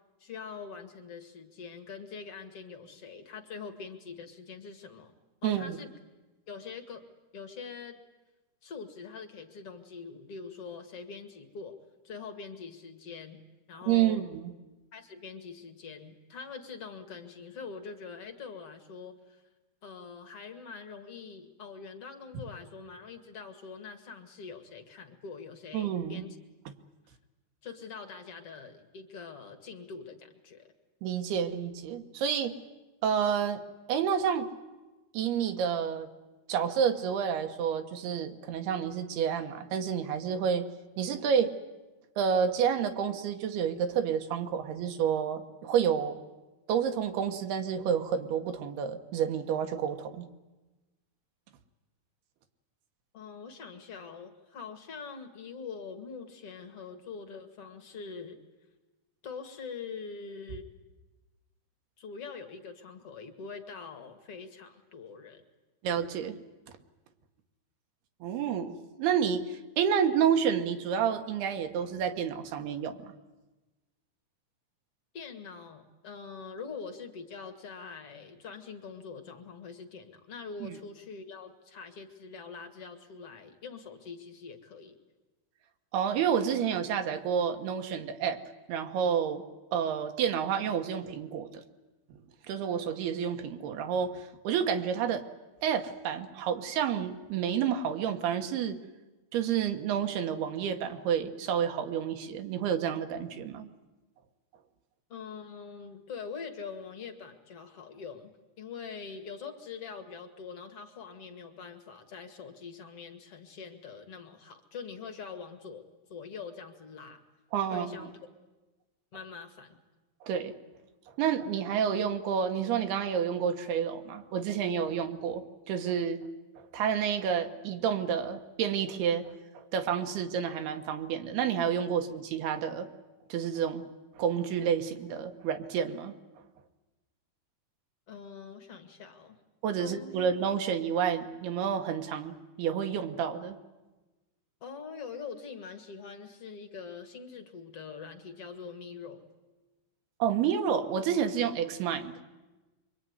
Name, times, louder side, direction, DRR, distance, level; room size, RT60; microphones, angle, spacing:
voice 1, 0.2-5.1 5.4-5.9 6.5-7.0 7.3-8.0 8.6-11.8 12.0-13.4 13.7-14.2 14.9-19.4 19.8-26.4 27.6-30.7 53.1-58.4 59.2-60.7 62.0-65.4 75.1-85.0 105.1-117.2 117.7-118.2 119.1-119.8 138.1-139.4 139.8-140.3 144.6-149.2, left 5 dB, 45° left, 6 dB, 2.4 m, -44 dB
voice 2, 5.4-5.8 13.9-14.5 22.3-22.4 25.7-26.3 31.0-32.5 33.0-33.6 33.9-34.5 35.1-36.1 36.5-40.6 41.0-41.5 42.2-46.2 46.7-50.3 65.8-66.3 68.2-73.0 80.6-80.8 85.9-88.4 88.7-89.4 89.7-91.6 92.5-95.3 95.6-98.8 99.3-103.7 117.5-118.1 120.2-120.5 121.2-126.2 126.7-132.9 133.3-133.8 134.2-136.1 139.6-143.6 150.2-152.1, right 8 dB, 80° right, 6 dB, 3.3 m, -29 dB
26.5 x 23.5 x 9.6 m, 1.2 s
omnidirectional pair, 4.5 m